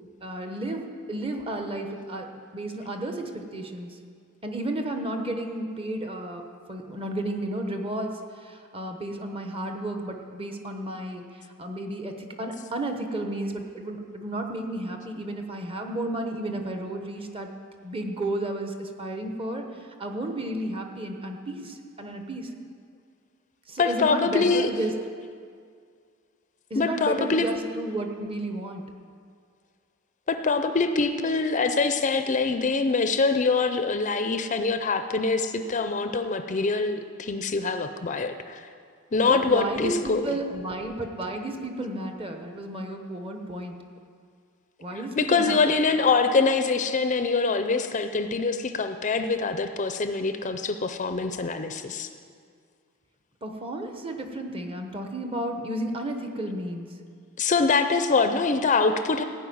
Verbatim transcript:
uh, live live our life uh, based on others' expectations. And even if I'm not getting paid uh, for not getting, you know, rewards uh, based on my hard work, but based on my uh, maybe ethic, un- unethical means, but it would, it would not make me happy. Even if I have more money, even if I ro- reach that big goal I was aspiring for, I won't be really happy and, and peace and at peace. So But is it not better to probably, just is it but not better to probably just do what you really want? But probably people, as I said, like they measure your uh, life and your happiness with the amount of material things you have acquired, not But why what is these people, good. why, but why these people matter? That was my own one point. Why these people Because you are matter? in an organization and you are always con- continuously compared with other person when it comes to performance analysis. Performance is a different thing. I'm talking about using unethical means. So that is what, no? If the output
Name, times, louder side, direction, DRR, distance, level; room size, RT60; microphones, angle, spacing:
voice 1, 0.2-4.0 4.4-6.4 6.7-11.2 11.6-17.5 17.8-19.7 20.0-22.5 23.7-25.0 26.7-28.8 39.2-43.8 44.8-45.8 53.4-56.9, right 1 dB, 25° right, 4 dB, 1.1 m, -32 dB
voice 2, 23.8-24.7 26.7-27.5 30.3-38.7 39.1-40.4 45.2-52.1 57.4-59.2, left 4 dB, 35° left, 8 dB, 0.5 m, -24 dB
16.0 x 5.3 x 9.4 m, 2.1 s
head